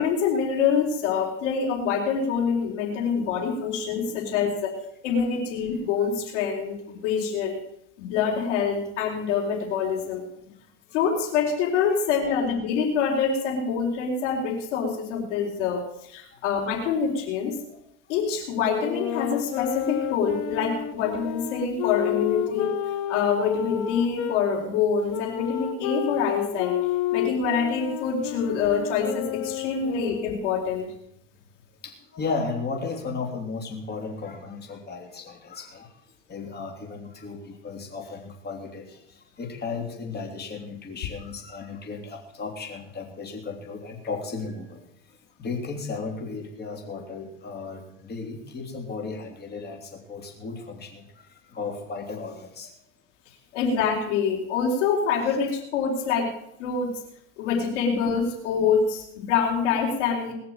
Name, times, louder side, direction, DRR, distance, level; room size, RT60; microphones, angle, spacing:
voice 1, 0.0-4.7 5.0-7.6 8.0-10.2 10.9-17.6 18.1-22.7 23.1-26.8 27.1-30.9 53.5-56.3 56.6-57.0 57.4-60.3, left 6 dB, 70° left, -6 dB, 4.4 m, -25 dB
voice 2, 4.1-4.4 10.5-10.6 17.7-17.8 22.4-22.6 29.9-30.0 31.8-36.0 36.3-44.8 45.4-52.7, left 4 dB, 25° left, 1 dB, 3.3 m, -35 dB
sound 1, 18.8-24.4 25.1-30.6, left 12 dB, 55° left, 1.1 m, -30 dB
20.5 x 6.8 x 7.5 m, 0.74 s
supercardioid pair, 140°, 35 cm